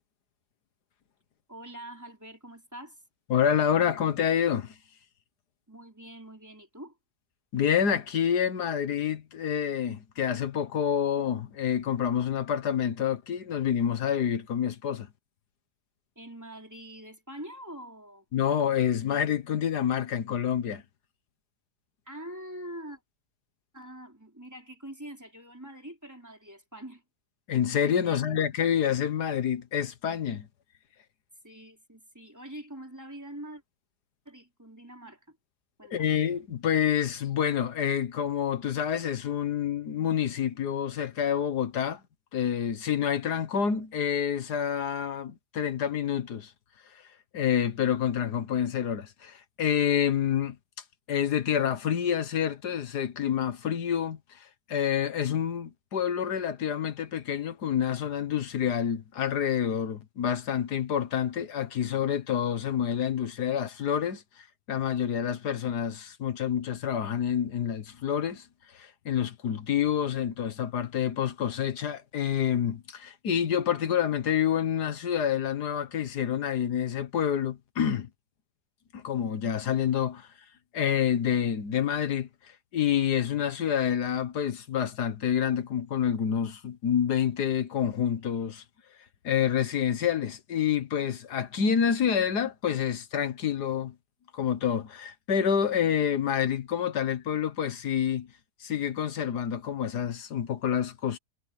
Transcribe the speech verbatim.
Hola, Albert, ¿cómo estás? Hola Laura, ¿cómo te ha ido? Muy bien, muy bien. ¿Y tú? Bien, aquí en Madrid, eh, que hace poco eh, compramos un apartamento aquí, nos vinimos a vivir con mi esposa. ¿En Madrid, España o...? No, es Madrid, Cundinamarca, en Colombia. Ah, ah, mira qué coincidencia. Yo vivo en Madrid, pero en Madrid, España. En serio, no sabía que vivías en Madrid, España. Sí, sí, sí. Oye, ¿y cómo es la vida en Madrid, Cundinamarca? Cuéntame. Eh, pues bueno, eh, como tú sabes, es un municipio cerca de Bogotá. Eh, si no hay trancón, es a treinta minutos. Eh, pero con trancón pueden ser horas. Em, es de tierra fría, ¿cierto? Es el clima frío. Eh, es un pueblo relativamente pequeño con una zona industrial alrededor bastante importante. Aquí sobre todo se mueve la industria de las flores. La mayoría de las personas, muchas, muchas trabajan en, en las flores, en los cultivos, en toda esta parte de post cosecha. Em, y yo particularmente vivo en una ciudadela nueva que hicieron ahí en ese pueblo, como ya saliendo eh, de, de Madrid. Y es una ciudadela pues bastante grande, como con algunos veinte conjuntos eh, residenciales. Y pues aquí en la ciudadela pues es tranquilo como todo. Pero eh, Madrid como tal, el pueblo pues sí sigue conservando como esas un poco las cosas.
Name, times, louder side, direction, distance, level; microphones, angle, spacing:
voice 1, 1.5-3.0 5.7-7.0 16.2-18.2 22.1-23.0 23.7-27.0 28.0-28.2 31.4-33.6 34.3-35.4 35.8-36.1, right 1 dB, 10° right, 4.0 m, -44 dB
voice 2, 3.3-4.8 7.5-15.1 18.3-20.8 27.5-30.5 35.9-42.0 42.3-46.5 47.3-50.6 51.1-54.2 54.7-68.4 68.7-78.1 78.9-80.3 80.7-82.3 82.7-88.6 89.2-93.9 94.3-98.3 98.6-101.2, left 8 dB, 80° left, 1.9 m, -28 dB
omnidirectional pair, 1.7 m